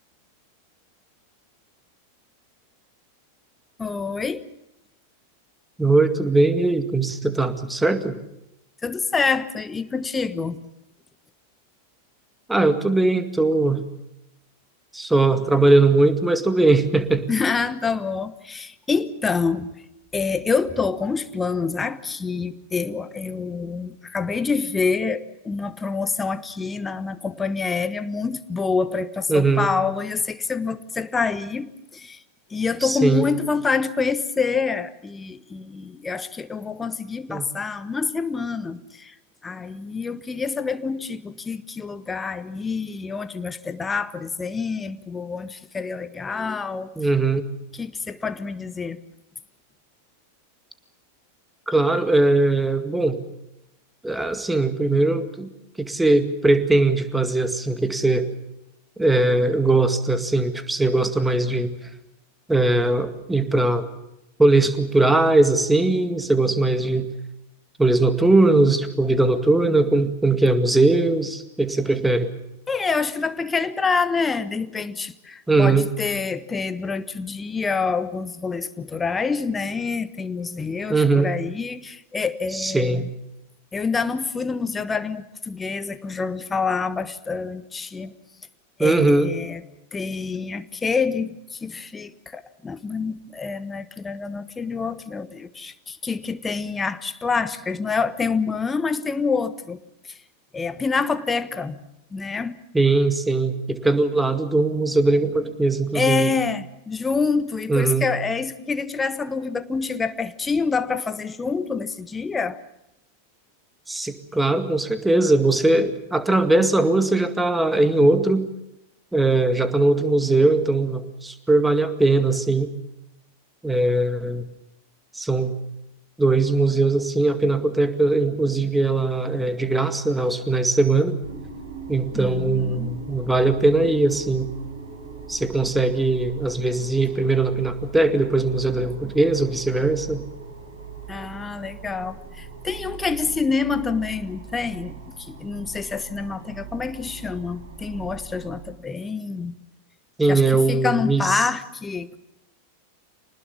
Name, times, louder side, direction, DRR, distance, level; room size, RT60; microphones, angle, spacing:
voice 1, 3.8-4.4 8.8-10.6 17.3-19.7 20.1-32.2 32.5-39.1 39.4-46.9 47.7-49.0 72.7-83.1 83.7-88.1 88.8-89.6 89.9-99.8 100.0-100.2 100.5-101.8 102.1-102.6 105.9-112.6 132.1-132.9 141.1-149.5 150.3-152.2, left 4 dB, 15° left, 13 dB, 1.2 m, -27 dB
voice 2, 5.8-8.2 12.5-13.8 14.9-17.2 29.3-29.7 32.8-33.3 37.3-37.5 47.0-47.5 51.7-53.2 54.0-55.5 55.8-58.3 59.0-61.7 62.5-63.9 64.4-67.1 67.8-72.3 75.5-75.9 80.9-81.3 82.5-83.1 88.8-89.3 102.7-106.3 107.7-108.1 113.9-118.5 119.1-122.7 123.6-124.4 125.2-125.5 126.2-131.2 131.9-134.5 135.3-140.2 150.2-151.4, right 2 dB, 5° right, 9 dB, 2.0 m, -20 dB
sound 1, 131.2-148.6, right 4 dB, 70° right, 7.2 m, -40 dB
25.5 x 19.5 x 7.2 m, 0.86 s
figure-of-eight pair, 90°, 0 cm